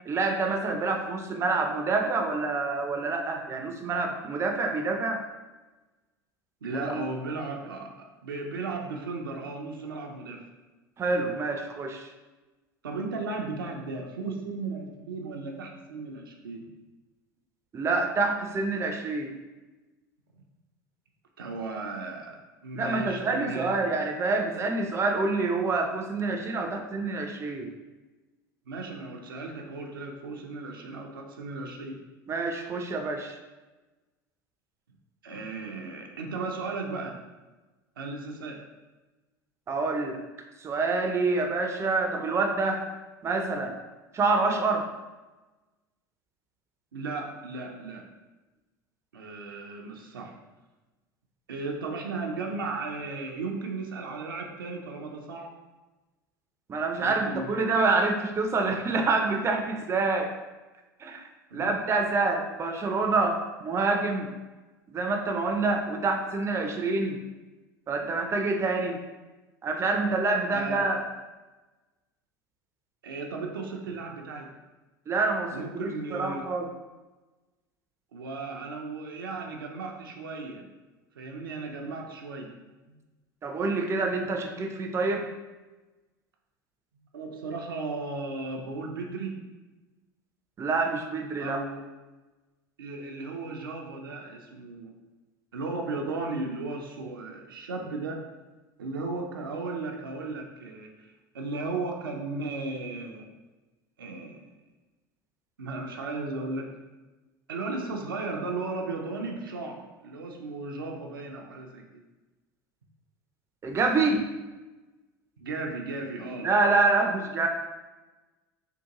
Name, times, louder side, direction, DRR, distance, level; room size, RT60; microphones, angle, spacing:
voice 1, 0.1-5.2 6.7-7.0 11.0-12.1 17.7-19.4 22.7-27.7 32.3-33.4 39.7-40.2 40.6-42.8 43.2-43.8 44.1-44.9 56.7-60.3 61.0-61.3 61.5-64.3 64.9-67.2 67.9-69.0 69.6-71.0 75.1-76.7 83.4-85.3 90.6-91.6 113.6-114.3 116.4-117.5, right 3 dB, 25° right, 4 dB, 0.4 m, -27 dB
voice 2, 6.6-10.4 12.8-16.7 20.3-20.4 21.4-22.4 22.6-23.8 28.7-32.0 35.2-37.2 38.0-38.6 46.9-48.1 49.1-50.3 51.5-55.5 57.0-57.8 61.5-61.7 70.5-71.0 73.0-74.5 75.5-76.5 78.1-80.6 81.2-82.5 82.9-83.0 87.1-89.4 91.4-91.8 92.8-94.9 95.5-98.2 98.8-103.2 104.0-104.5 105.6-106.7 107.5-112.0 115.4-116.5, right 3 dB, 90° right, 1 dB, 0.4 m, -35 dB
3.6 x 2.2 x 2.9 m, 1.2 s
hypercardioid pair, 80°, 11 cm